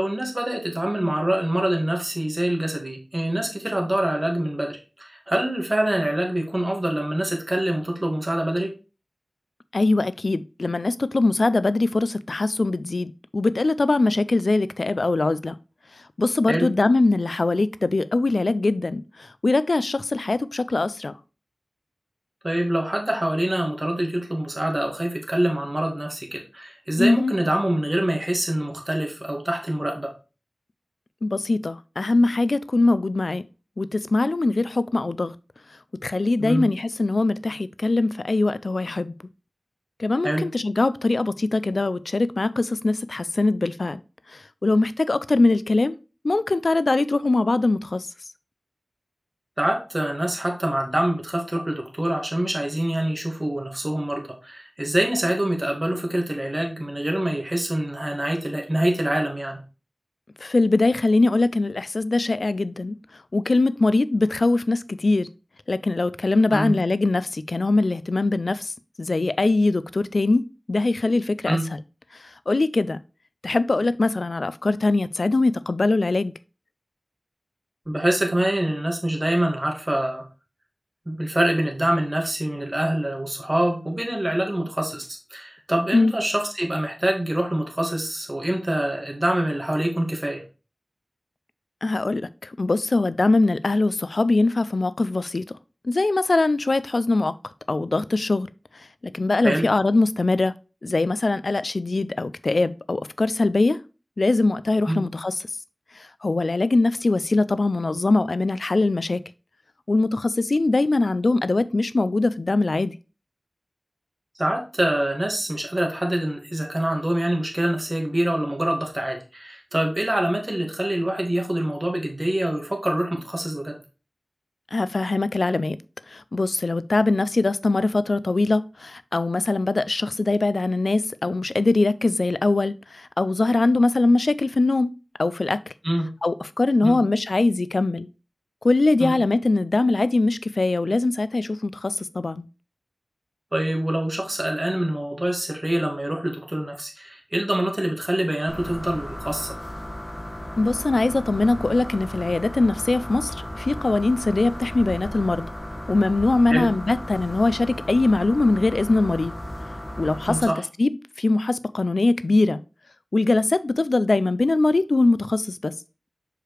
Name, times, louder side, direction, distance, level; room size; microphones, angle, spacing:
voice 1, 0.0-8.8 16.5-16.7 22.4-30.1 36.4-36.7 40.2-40.5 49.6-59.6 66.5-66.7 71.5-71.7 77.9-80.3 81.0-90.4 99.4-99.7 104.9-105.0 114.3-123.8 135.8-136.1 136.8-137.0 139.0-139.2 143.5-149.6 156.5-156.7 160.3-160.6, right 1 dB, 35° right, 1.7 m, -25 dB
voice 2, 9.7-15.6 16.2-21.1 27.0-27.4 31.2-33.4 33.8-35.3 36.0-39.1 40.0-44.0 44.3-46.0 46.2-48.1 60.4-63.0 63.3-65.3 65.7-71.8 72.1-73.0 73.4-76.3 85.9-86.1 91.8-95.6 95.8-97.3 97.7-98.5 98.7-98.9 99.1-100.5 100.8-103.8 104.2-105.3 105.9-109.2 109.9-113.0 124.7-125.8 126.1-134.9 135.2-135.7 136.2-138.1 138.6-142.5 150.6-155.5 155.9-159.3 160.0-160.5 160.8-160.9 161.2-162.6 163.1-165.7, left 2 dB, 85° left, 0.3 m, -22 dB
sound 1, 148.5-160.4, equal, 25° left, 1.0 m, -35 dB
6.6 x 4.8 x 3.1 m
wide cardioid pair, 50°, 0 cm